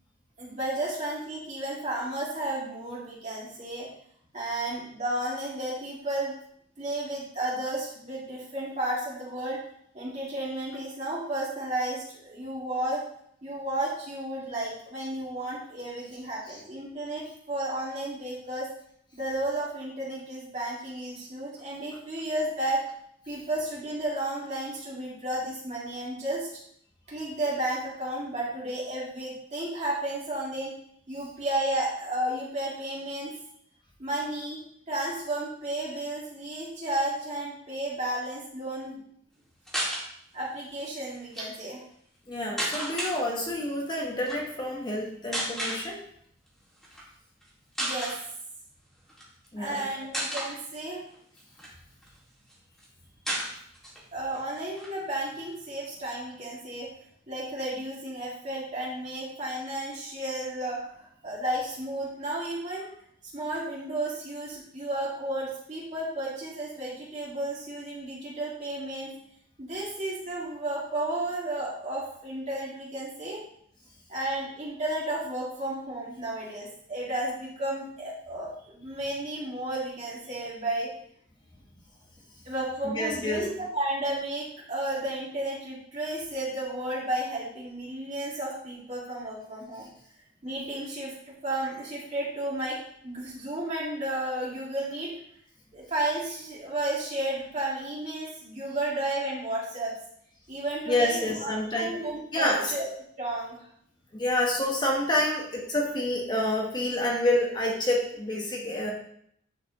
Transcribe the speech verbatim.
By just one click, even farmers have moved, we can say. And the online where people play with others with different parts of the world. Entertainment is now personalized. You watch, you watch, you would like when you want. Everything happens. Internet for online bakers. The role of internet is banking is huge. And a few years back, people stood in the long lines to withdraw this money and just click their bank account. But today everything happens on the U P I, uh, U P I payments, money transfer, pay bills, recharge, and pay balance loan application, we can say. Yeah. So do you also use the internet from health information? Yes, Yeah. and we can say uh, online banking saves time, we can say, like reducing effect and make financial uh, uh, life smooth. Now even small windows use Q R codes. People purchases vegetables using digital payments. This is the uh, power uh, of internet, we can say, and internet of work from home nowadays. It has become uh, many more, we can say, by work from Yes, home. During yes. the pandemic, uh, the internet literally saved the world by helping millions of people from work from home. Meeting shift from shifted to my Zoom and uh, Google Meet. Files were shared from emails, Google Drive, and WhatsApps. Even Yes, today, yes. Sometimes. smartphone and Yeah. culture is strong. Yeah, so sometime it's a feel, uh, feel unwell. I check basic. Uh,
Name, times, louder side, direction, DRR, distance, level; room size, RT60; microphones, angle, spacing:
voice 1, 0.4-3.9 4.3-6.4 6.8-9.6 9.9-13.0 13.4-18.7 19.1-22.8 23.3-26.5 27.1-30.7 31.1-33.3 34.0-34.6 34.9-39.0 40.3-41.8 47.8-48.1 49.6-51.0 54.1-56.9 57.3-62.9 63.3-69.2 69.6-73.4 74.1-80.9 82.5-89.9 90.4-91.1 91.4-92.8 93.0-95.1 95.7-99.9 100.5-101.5 101.8-102.9 103.2-103.6, right 1 dB, 35° right, -6 dB, 2.2 m, -32 dB
sound 1, 39.7-40.0 41.2-41.5 42.6-43.2 44.2-44.4 45.3-45.8 46.8-47.0 47.4-47.5 47.7-48.2 49.1-49.7 50.1-50.5 51.1-52.2 52.5-52.6 52.8-52.9 53.3-54.0 54.3-54.4 54.7-55.8, right 1 dB, ahead, 2.2 m, -32 dB
voice 2, 42.3-46.0 49.5-49.8 82.8-83.5 100.9-102.0 102.3-102.7 104.1-108.9, left 1 dB, 20° left, -1 dB, 1.1 m, -28 dB
10.5 x 4.8 x 3.0 m, 0.67 s
head